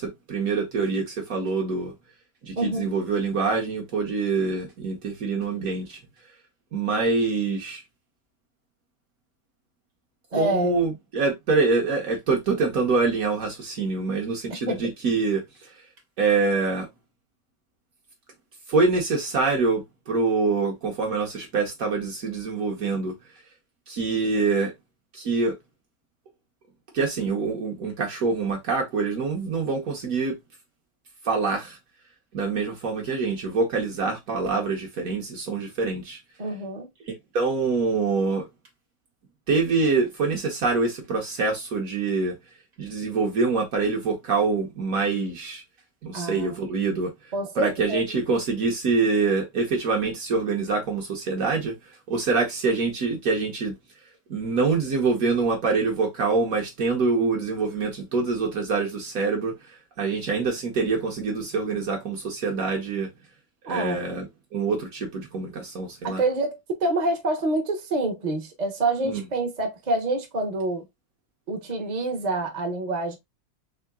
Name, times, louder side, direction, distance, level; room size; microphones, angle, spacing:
voice 1, 0.0-1.9 2.4-6.0 6.7-7.8 10.4-15.4 16.2-16.9 18.7-19.8 20.1-23.1 23.9-24.7 25.1-25.5 26.9-30.3 31.2-31.8 32.3-36.2 37.3-38.4 39.5-42.3 42.8-45.6 46.0-47.1 47.6-51.7 52.1-53.7 54.3-59.5 60.0-63.1 63.6-64.3 64.5-66.2 69.0-69.2, right 4 dB, 55° right, 1.1 m, -25 dB
voice 2, 2.6-2.9 10.3-10.7 14.7-14.8 36.4-36.9 46.1-46.6 47.3-48.0 63.7-64.0 66.0-70.8 71.5-73.2, right 2 dB, 35° right, 0.6 m, -27 dB
3.7 x 3.3 x 2.3 m
omnidirectional pair, 2.1 m